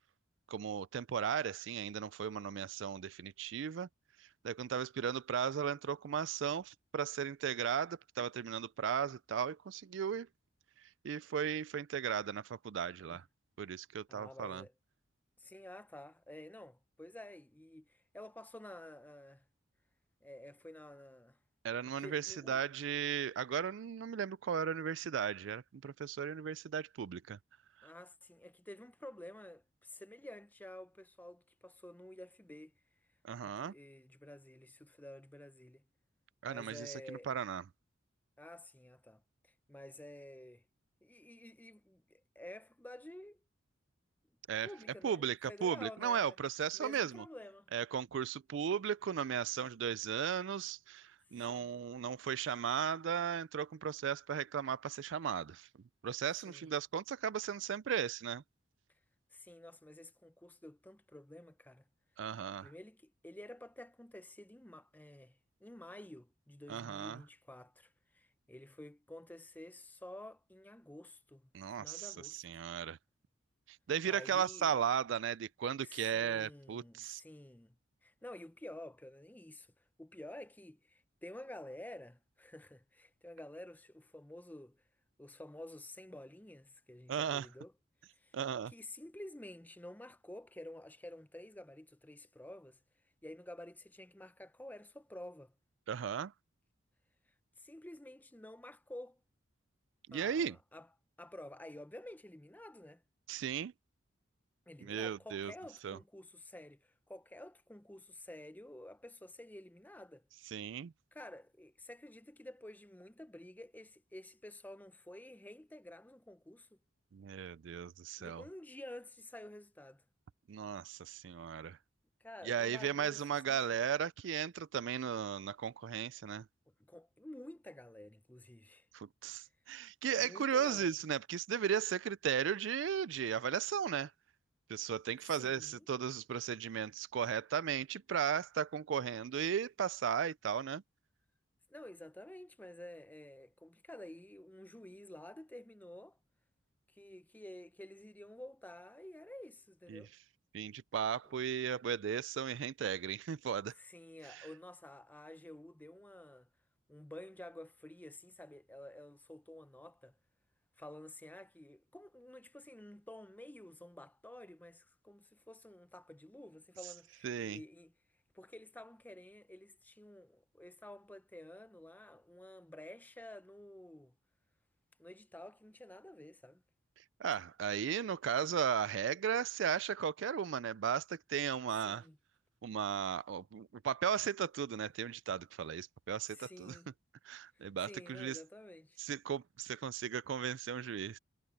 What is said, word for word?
como temporária, assim, ainda não foi uma nomeação definitiva. Daí, quando estava expirando o prazo, ela entrou com uma ação para ser integrada, porque estava terminando o prazo e tal, e conseguiu e, e foi, foi integrada na faculdade lá. Por isso que eu estava Ah, mas falando. é. Sim, ah, tá. É, não, pois é. E ela passou na. ah, é, é, foi na. na- Era numa Porque o, universidade. Agora eu não me lembro qual era a universidade. Era um professor em universidade pública. Ah, sim. É que teve um problema semelhante ao pessoal que passou no I F B aqui Aham. eh, de Brasília, Instituto Federal de Brasília. Ah, não, Mas mas isso aqui no é. Paraná. Ah, sim, ah, tá. Mas é. E, e- e- é faculdade É, é pública, né? pública, Federal, público. Não é, o né? processo é o Mesmo mesmo. problema. É concurso público, nomeação de dois anos, não, não foi chamada, entrou com processo para reclamar para ser chamada. O processo, no fim Sim. das contas, acaba sendo sempre esse, né? Sim, nossa, mas esse concurso deu tanto problema, cara. Aham, Primeiro, ele, que- ele era para ter acontecido em, ma- é, em maio de dois mil e e aham. vinte e quatro. Ele foi acontecer só em agosto, final de Nossa agosto. senhora. Daí vira aquela Aí, salada, né, de quando que é, sim, putz. sim. Não, e o pior, o pior não é nem isso. O pior é que tem uma galera, tem uma galera, o, o famoso, os famosos sem bolinhas, que a gente Aham, apelidou, aham. que simplesmente não marcou, porque eram, acho que eram três gabaritos ou três provas, e aí no gabarito você tinha que marcar qual era a sua prova. Aham. Simplesmente não marcou E aí? a, a, a prova. Aí, obviamente, eliminado, né? Sim. Eliminado. Meu Deus Qualquer do outro céu. concurso sério, qualquer outro concurso sério, a pessoa seria eliminada. Sim. Cara, e você acredita que depois de muita briga, esse, esse pessoal não foi reintegrado no concurso? Meu Deus do céu. Um dia antes de sair o resultado. Nossa senhora. E Cara, uma aí vem mais bagunça uma sem fim. galera que entra também no- na concorrência, né? Com muita galera, inclusive. Putz. Que é Muita curioso galera. isso, né? Porque isso deveria ser critério de, de avaliação, né? A pessoa tem que fazer esse- Sim, todos os procedimentos corretamente para estar concorrendo e passar e tal, né? não, exatamente, mas é, é complicado. Aí um juiz lá determinou que, que, que eles iriam voltar e era isso, E entendeu? fim de papo e obedeçam e reintegrem. Foda. Sim, a, o, nossa, a, a A G U deu uma, um banho de água fria, assim, sabe? Ela, ela soltou uma nota falando assim, ah, que. Como, no- tipo assim, num tom meio zombatório, mas como se fosse um tapa de luva, assim, falando que. Sim. e- porque eles estavam querendo. Eles tinham. Eles estavam pleiteando lá uma brecha no, no edital que não tinha nada a ver, sabe? Ah, aí no caso a regra se acha qualquer uma, né? Basta que tenha uma Sim, uma. O o papel aceita tudo, né? Tem um ditado que fala isso, o papel aceita tudo. sim, Aí basta sim, que o não, juiz exatamente. se, co- se consiga convencer um juiz.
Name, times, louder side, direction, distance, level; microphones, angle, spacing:
voice 1, 0.5-3.9 4.2-10.3 11.0-13.2 13.6-14.6 21.6-27.4 33.2-33.7 36.4-37.6 44.5-44.7 45.0-47.2 47.7-55.7 56.0-58.4 62.2-62.7 66.7-67.2 71.5-73.0 73.7-77.2 87.1-87.5 88.3-88.7 95.9-96.3 100.1-100.6 103.3-103.7 104.8-105.5 105.8-106.0 110.5-110.9 117.1-118.4 120.5-121.8 122.4-126.5 128.9-134.1 134.7-140.8 149.9-150.0 150.5-153.7 154.3-154.5 167.2-167.6 177.2-182.0 182.6-186.8 187.2-188.4 189.0-191.2, right 8 dB, 65° right, 0.3 m, -36 dB
voice 2, 14.1-14.7 15.4-19.5 20.2-21.4 21.8-22.6 27.8-32.7 33.4-35.8 36.5-37.4 38.4-40.6 41.0-43.4 44.6-46.4 46.7-47.7 51.3-51.8 56.5-56.7 59.3-61.8 62.6-72.6 74.0-74.8 75.8-77.8 78.0-84.8 85.2-87.7 88.1-88.4 88.7-92.8 93.2-95.5 97.6-99.2 100.1-100.9 101.2-103.0 104.7-110.2 111.1-116.7 118.2-120.0 122.2-123.6 126.7-128.9 130.2-130.9 135.4-135.9 141.7-146.2 146.9-150.1 153.8-156.5 156.9-160.2 160.8-167.9 168.3-174.2 175.0-176.6 181.7-182.2 186.3-186.9 187.6-189.0, left 1 dB, 10° left, 0.6 m, -51 dB
head